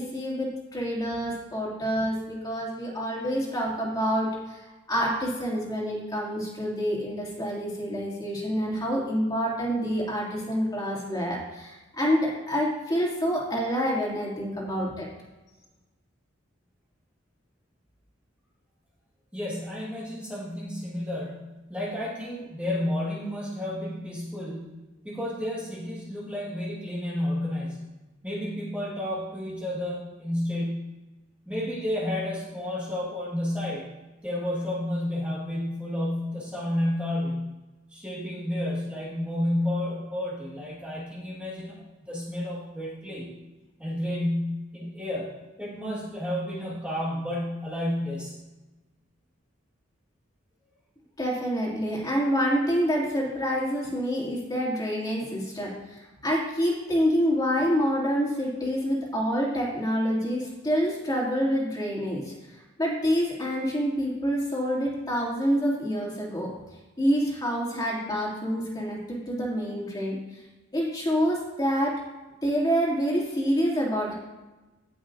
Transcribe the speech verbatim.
busy with traders, potters, because we always talk about artisans when it comes to the Indus Valley civilization and how important the artisan class were. And I feel so alive when I think about it. Yes, I imagine something similar. Like, I think their morning must have been peaceful because their cities look like very clean and organized. Maybe people talk to each other instead. Maybe they had a small shop on the side. Their workshop must be have been full of the sound and carving, shaping bears like moving po- poetry. Like, I think imagine the smell of wet clay and grain in air. It must have been a calm but alive place. Definitely. And one thing that surprises me is their drainage system. I keep thinking why modern cities with all technology still struggle with drainage. But these ancient people solved it thousands of years ago. Each house had bathrooms connected to the main drain. It shows that they were very serious about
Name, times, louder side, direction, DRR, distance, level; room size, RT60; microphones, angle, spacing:
voice 1, 0.0-15.1 51.2-62.5 62.8-66.5 67.0-70.2 70.7-72.0 72.4-74.1, equal, 20° left, -4 dB, 2.5 m, -27 dB
voice 2, 19.3-24.7 25.0-27.9 28.2-30.9 31.4-33.9 34.2-37.5 37.9-43.3 43.8-45.3 45.6-48.3, left 1 dB, 5° right, -7 dB, 1.7 m, -31 dB
18.0 x 6.1 x 2.6 m, 1.1 s
head